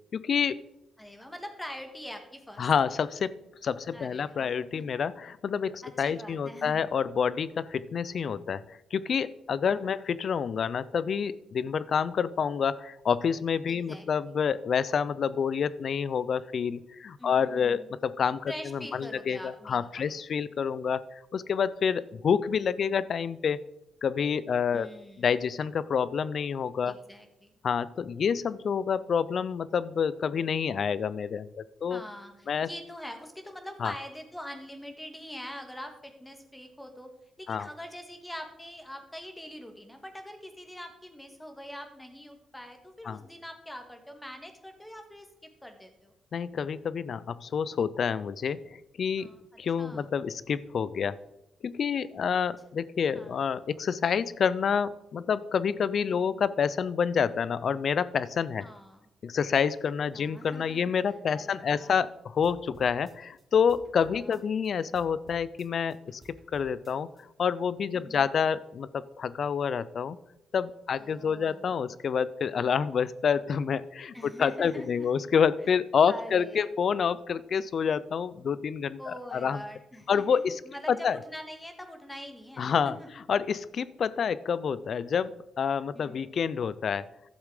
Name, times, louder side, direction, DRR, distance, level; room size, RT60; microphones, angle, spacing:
voice 1, 0.1-0.7 2.6-3.4 3.6-23.6 24.0-24.9 25.2-26.9 27.6-32.0 32.5-32.7 33.8-33.9 37.5-37.7 43.1-43.2 46.3-49.3 49.6-51.2 51.6-58.7 59.2-67.1 67.4-70.2 70.5-79.6 80.1-80.6 80.9-81.2 82.6-83.0 83.3-87.1, left 7 dB, 60° left, 18 dB, 0.5 m, -28 dB
voice 2, 1.0-2.7 3.9-4.8 5.8-6.9 9.7-10.0 13.7-14.0 17.2-17.9 18.5-20.1 24.7-25.3 26.9-27.5 31.9-37.1 37.4-46.1 49.2-49.4 49.8-50.1 53.1-53.4 56.1-56.4 58.6-59.1 60.1-60.8 61.3-61.9 64.0-64.4 67.9-68.3 71.0-71.6 74.1-75.1 75.6-75.7 76.1-76.7 79.0-80.4 80.7-83.1 85.9-86.2, equal, 10° left, 5 dB, 1.8 m, -44 dB
sound 1, 62.4-64.7 64.9-67.2, right 1 dB, 30° right, 1.5 m, -55 dB
12.0 x 7.2 x 4.9 m, 0.86 s
cardioid pair, 75°, 0 cm